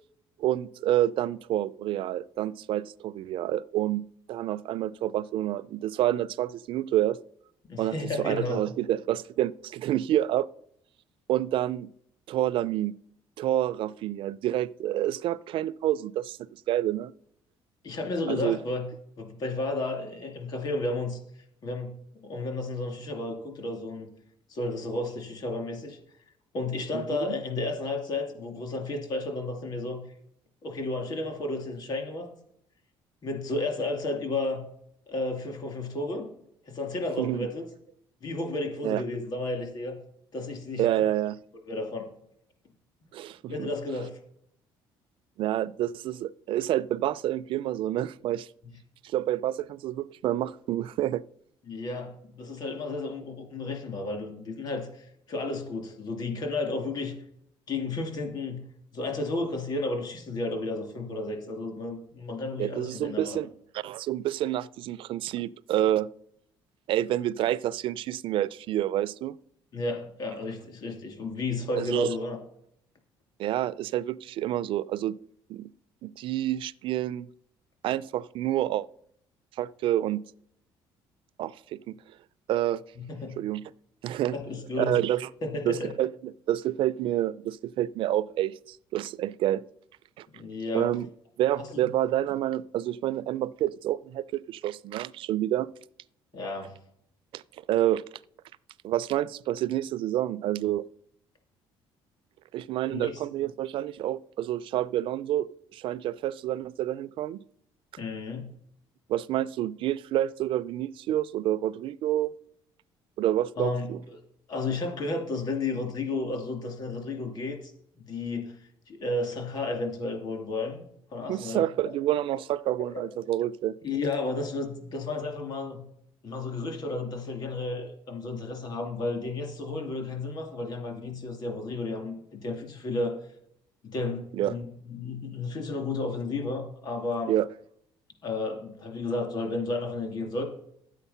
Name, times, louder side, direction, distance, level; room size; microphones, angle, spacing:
voice 1, 0.4-7.2 7.8-10.5 11.3-11.9 12.3-13.0 13.4-17.1 18.3-18.6 26.9-27.3 37.2-37.5 38.8-39.0 40.8-41.4 43.1-43.7 45.4-48.5 49.0-51.2 62.6-63.5 63.7-66.1 66.9-69.3 71.7-72.1 73.4-75.2 75.5-75.7 76.0-77.3 77.8-78.9 79.6-80.2 81.4-82.0 82.5-82.8 83.4-83.6 84.0-84.4 84.8-85.3 85.6-89.6 90.2-90.3 90.7-91.1 91.4-95.7 97.3-97.4 97.7-98.0 98.8-100.9 102.5-107.4 109.1-112.3 113.2-114.0 121.3-123.7 134.3-134.6 137.3-137.5, right 13 dB, 60° right, 0.4 m, -28 dB
voice 2, 7.7-8.6 17.8-18.9 19.2-21.2 21.6-21.9 22.2-24.1 24.5-26.0 26.5-30.0 30.6-32.3 33.2-34.6 35.1-36.3 36.7-37.6 38.2-40.0 40.3-40.9 41.7-42.0 43.5-44.1 51.7-57.1 57.7-58.6 58.9-63.4 69.7-72.4 83.0-83.4 84.3-85.0 85.4-85.9 90.3-90.9 91.6-91.8 96.3-96.8 102.9-103.2 108.0-108.5 113.6-114.2 114.5-118.5 118.9-120.8 121.1-121.7 123.8-125.8 126.2-133.1 133.8-137.3 138.2-140.4, left 2 dB, 45° left, 2.7 m, -32 dB
11.0 x 8.1 x 5.6 m
cardioid pair, 130°, 10 cm